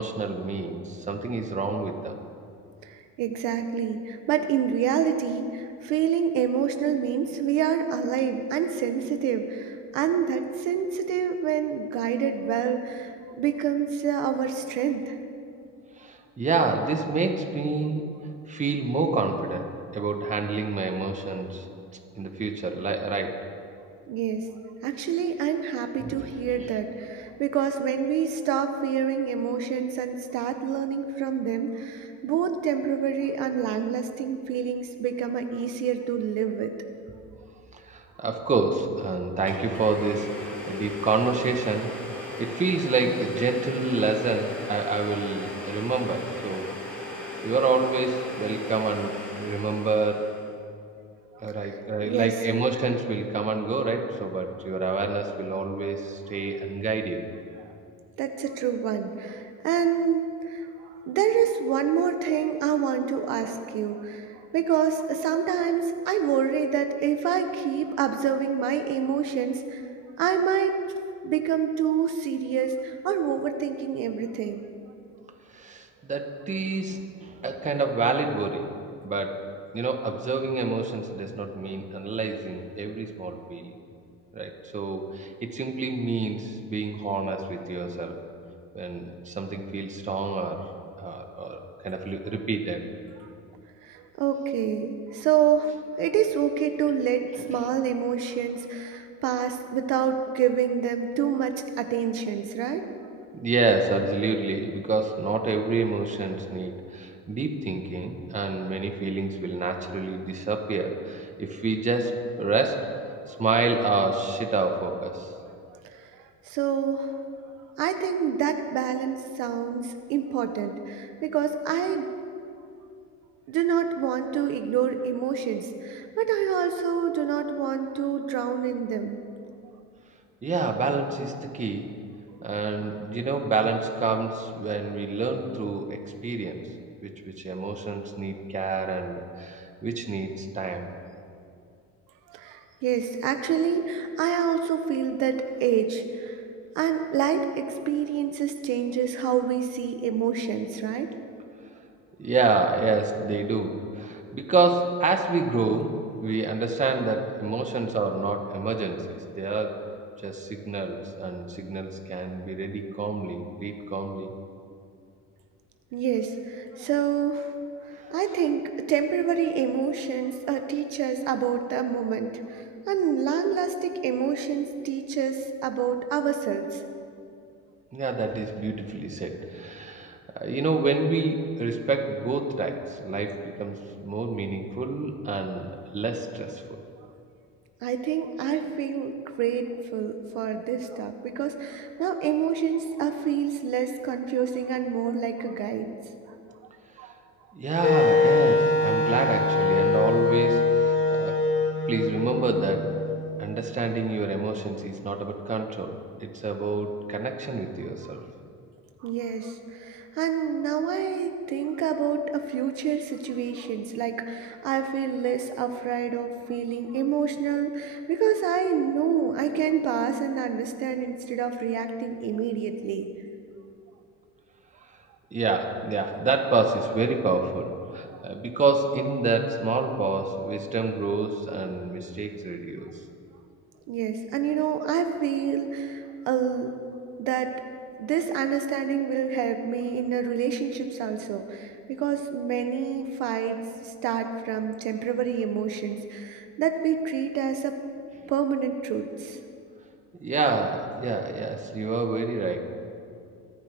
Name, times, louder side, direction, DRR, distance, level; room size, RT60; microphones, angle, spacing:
voice 1, 0.0-2.1 16.0-18.1 18.5-21.7 22.2-23.4 26.0-26.7 37.7-40.3 40.6-41.9 42.4-46.7 47.4-50.2 51.4-57.2 75.5-78.7 79.0-79.4 79.7-83.7 84.3-88.2 88.7-90.7 91.0-92.8 103.3-112.9 113.3-115.3 130.4-131.9 132.4-136.6 137.0-140.9 152.2-155.9 156.2-159.8 160.2-164.3 177.9-186.6 197.5-201.4 201.9-203.0 203.4-205.9 206.2-208.2 225.3-232.9 250.2-252.6, right 3 dB, 25° right, 5 dB, 1.2 m, -28 dB
voice 2, 2.8-15.2 24.1-24.5 24.8-36.7 51.4-52.4 56.4-56.5 58.2-69.8 70.2-70.8 71.2-74.6 93.8-102.8 113.3-113.4 115.9-117.2 117.8-122.1 123.5-129.2 142.3-146.4 146.7-151.1 165.9-167.5 167.9-176.8 187.8-189.1 189.4-195.9 197.0-197.1 208.0-208.1 209.0-223.1 228.2-228.3 233.9-236.7 237.2-237.5 238.0-247.8 248.3-249.4, right 8 dB, 85° right, 8 dB, 1.0 m, -27 dB
Domestic sounds home sounds, 39.0-39.1 39.5-50.5, left 3 dB, 5° left, 3.5 m, -37 dB
Wind instrument woodwind instrument, 197.8-203.7, left 3 dB, 35° left, 1.8 m, -23 dB
25.5 x 9.8 x 3.5 m, 2.4 s
cardioid pair, 125°, 32 cm